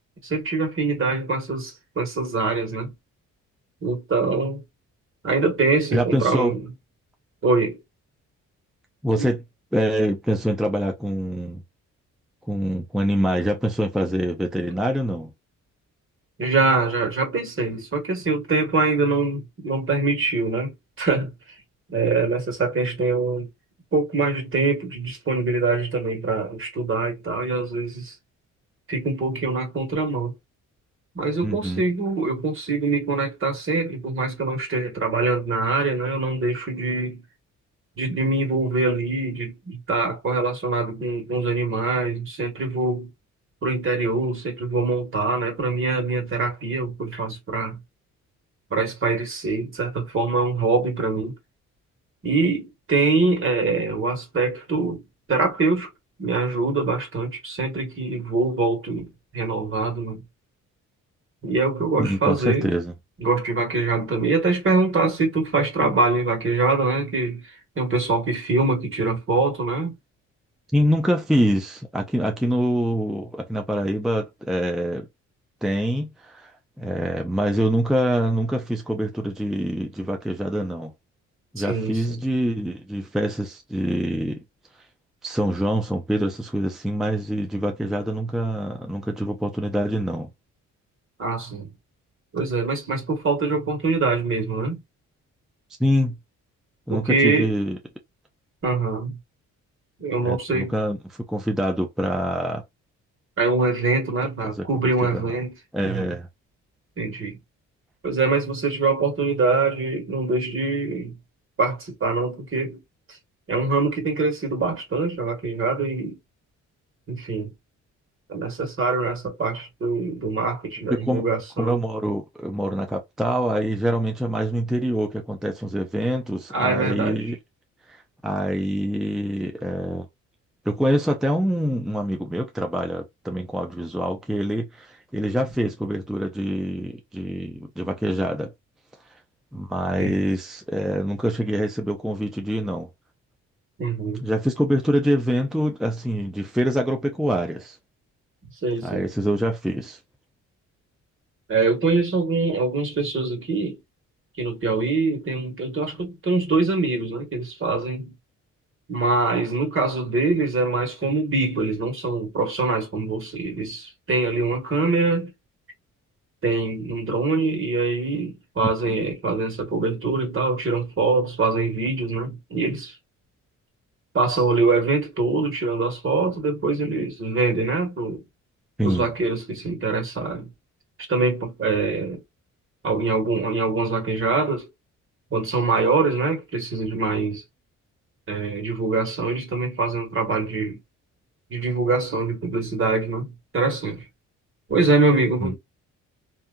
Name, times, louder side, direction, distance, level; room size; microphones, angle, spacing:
voice 1, 0.2-2.9 3.8-4.6 5.2-6.6 7.4-7.8 9.1-9.2 16.4-21.3 21.9-23.5 23.9-28.1 28.9-30.3 31.1-37.2 38.0-43.1 43.6-47.8 48.7-51.3 52.2-55.0 55.3-55.9 56.2-60.2 61.4-62.7 63.2-69.9 81.6-82.0 91.2-91.7 92.3-94.8 96.9-97.5 98.6-99.2 100.0-100.7 103.4-105.6 105.8-106.1 107.0-107.4 108.0-111.2 111.6-112.8 113.5-116.2 117.1-117.5 118.3-121.8 126.5-127.2 140.0-140.2 143.8-144.2 148.6-149.1 151.5-153.8 154.4-158.1 158.9-165.3 166.4-172.9 174.1-178.2 178.8-180.5 181.1-182.2 182.8-184.7 185.3-187.4 188.3-190.8 191.5-194.0 194.7-195.6, right 3 dB, 45° right, 1.5 m, -24 dB
voice 2, 5.9-6.5 9.0-9.4 9.7-11.6 12.5-15.3 31.4-31.8 62.0-62.9 70.7-75.1 75.6-80.9 81.5-84.4 85.2-90.3 95.8-96.2 96.9-97.8 100.2-101.0 101.3-102.6 104.4-104.7 105.1-105.2 105.7-106.3 120.9-121.2 121.6-127.4 127.9-130.1 130.7-138.5 139.1-139.2 139.5-142.9 144.2-147.8 148.8-150.0 168.9-169.0 178.8-179.1 195.4-195.5, equal, ahead, 0.5 m, -25 dB
2.7 x 2.4 x 2.3 m
cardioid pair, 90°, 30 cm